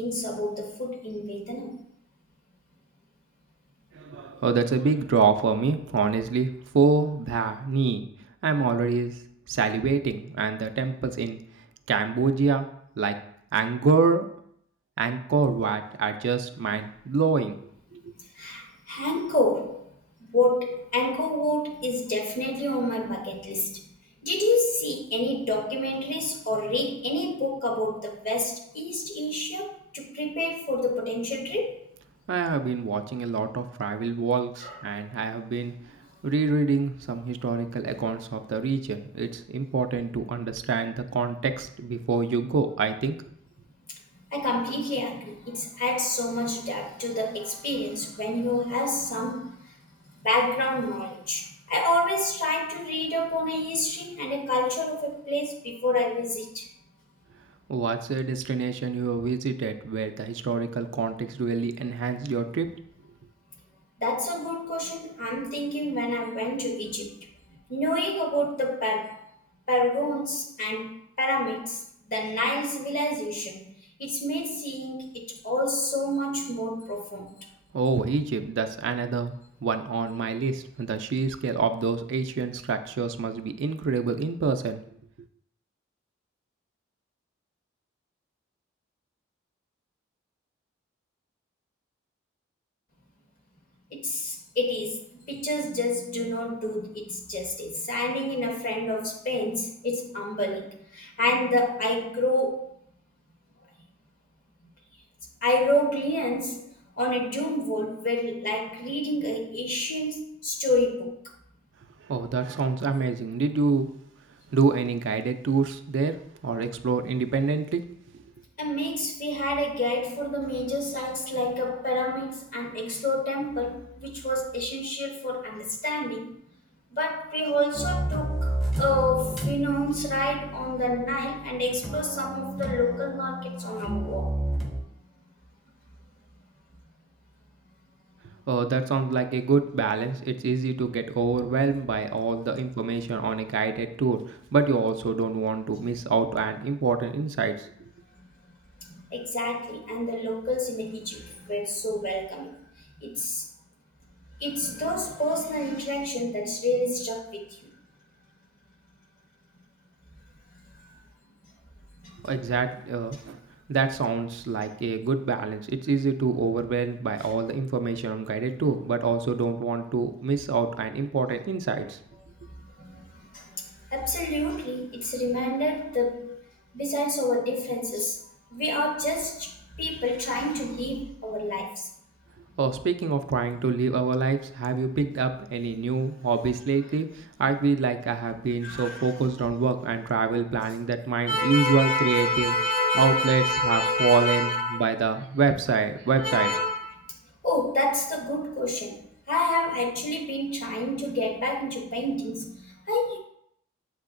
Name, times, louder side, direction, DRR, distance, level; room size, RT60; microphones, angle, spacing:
voice 1, 0.0-1.8 18.4-19.9 20.3-23.8 24.2-31.8 34.6-34.8 44.3-49.5 50.2-56.7 64.0-67.2 67.7-69.2 69.7-71.8 72.1-73.6 74.0-77.4 93.9-102.7 105.4-106.7 107.0-111.2 118.6-126.3 126.9-134.3 145.8-145.9 148.9-152.5 153.0-153.4 154.4-157.6 162.0-162.1 172.7-176.4 176.7-178.2 178.5-181.9 188.6-189.1 191.3-194.8 196.2-196.9 197.4-203.2, left 1 dB, 45° left, 0 dB, 1.0 m, -28 dB
voice 2, 3.9-8.0 8.4-9.2 9.5-11.4 11.9-12.7 13.0-13.2 13.5-14.3 15.0-17.6 17.9-18.1 32.3-35.7 36.2-43.2 57.7-62.7 77.7-79.4 79.6-84.8 112.0-113.9 114.5-117.9 118.1-118.2 138.5-147.7 162.2-163.4 163.7-172.0 182.6-192.5 192.9-196.5, right 5 dB, 70° right, 9 dB, 0.3 m, -26 dB
sound 1, 127.7-134.8, right 1 dB, ahead, 0.5 m, -31 dB
7.5 x 2.8 x 2.5 m, 0.67 s
head